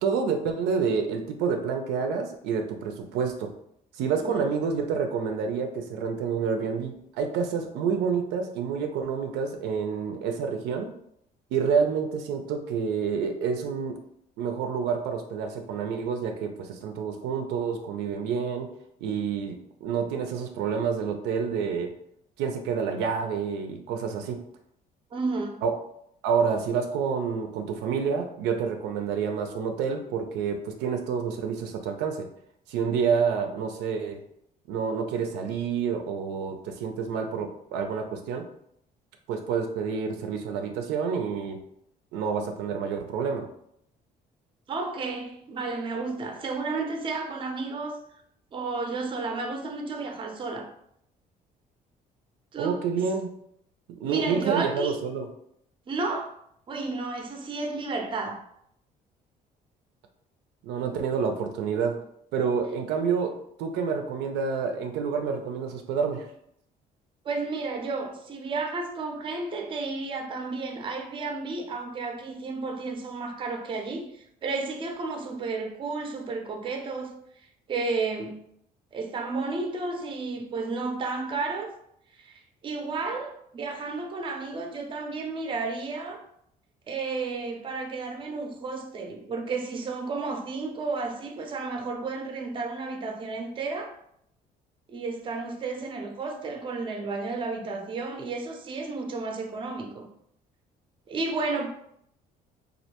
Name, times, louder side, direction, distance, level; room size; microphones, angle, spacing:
voice 1, 0.0-3.5 3.9-10.9 11.5-14.0 14.4-18.7 19.0-21.9 22.4-24.4 25.6-25.8 26.2-32.3 32.7-34.2 34.7-38.5 39.3-41.6 42.1-43.5 52.6-53.3 54.0-55.3 60.6-62.0 62.3-66.3, right 6 dB, 85° right, 0.4 m, -28 dB
voice 2, 4.2-4.5 25.1-25.6 44.7-48.0 48.5-50.7 52.5-53.1 54.1-55.0 55.9-56.3 56.7-58.4 67.2-77.2 77.7-78.4 78.9-81.7 82.2-86.2 86.9-93.9 94.9-100.1 101.1-101.7, right 3 dB, 30° right, 0.5 m, -32 dB
2.4 x 2.1 x 2.8 m
cardioid pair, 110°, 17 cm